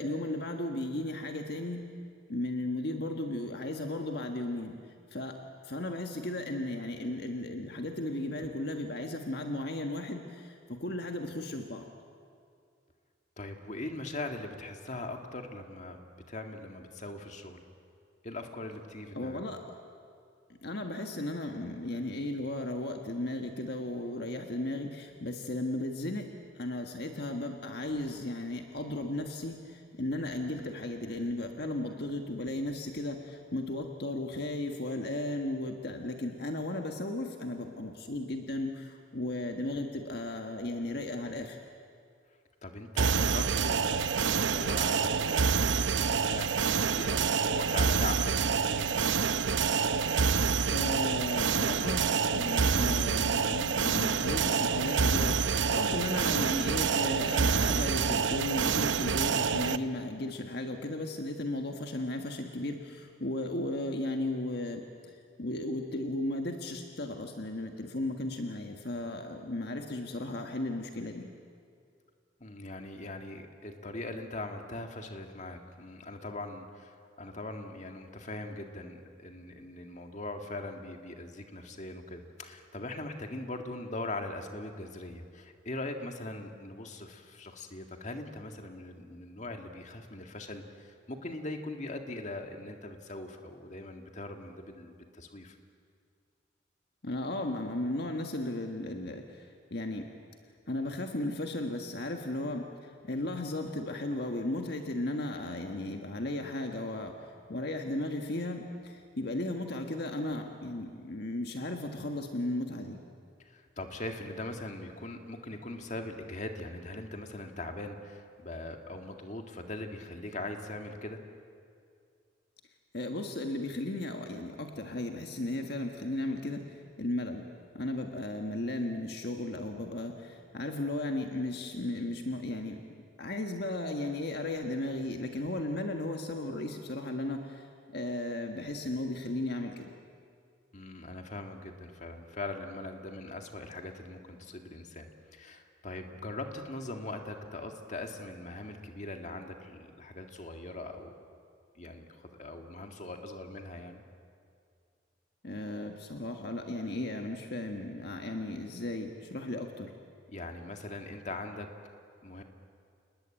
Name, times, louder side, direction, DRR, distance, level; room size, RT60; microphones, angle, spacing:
voice 1, 0.0-1.9 2.3-4.8 5.1-5.4 5.6-11.9 19.1-19.6 20.6-41.6 50.7-71.3 97.0-100.1 100.7-113.0 122.9-127.5 127.7-132.8 133.2-139.9 155.4-159.9, left 1 dB, 60° left, 4 dB, 1.6 m, -35 dB
voice 2, 13.4-16.0 16.3-17.6 18.2-19.4 42.6-49.0 72.4-95.6 113.4-121.2 140.7-151.1 151.8-154.0 160.3-161.7 162.2-162.4, left 2 dB, 40° left, 4 dB, 2.0 m, -41 dB
sound 1, 43.0-59.8, right 5 dB, 80° right, 0.7 m, -27 dB
29.5 x 20.0 x 9.1 m, 2.3 s
head